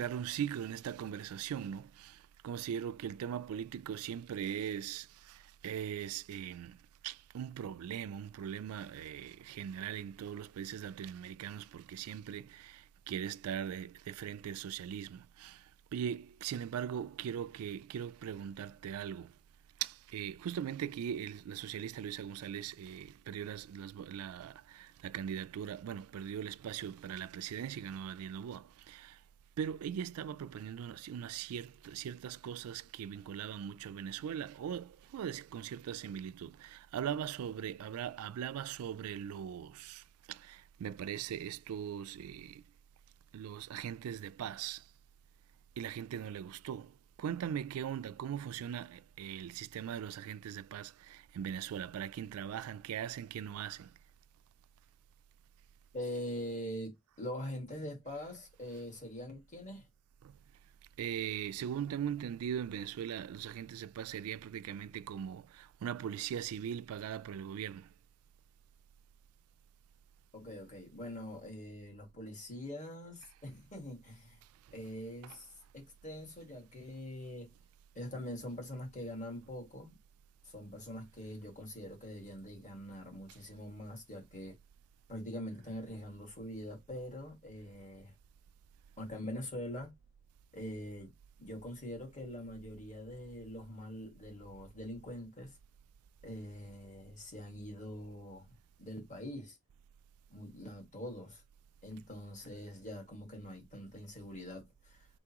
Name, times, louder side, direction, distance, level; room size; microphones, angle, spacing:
voice 1, 0.0-19.4 19.8-29.2 29.6-42.7 43.3-44.9 45.8-54.0 58.1-58.2 60.2-60.4 61.0-67.9 73.2-73.4 74.4-74.8 75.2-75.4 83.3-83.4, right 9 dB, 70° right, 0.3 m, -40 dB
voice 2, 55.9-59.9 70.3-74.4 74.7-75.5 75.7-77.5 78.0-80.0 80.4-84.6 85.1-88.1 89.0-89.9 90.5-91.1 91.4-95.6 96.2-98.5 98.8-99.6 100.3-101.4 101.8-105.1, left 1 dB, 35° left, 1.8 m, -44 dB
4.1 x 3.6 x 2.9 m
head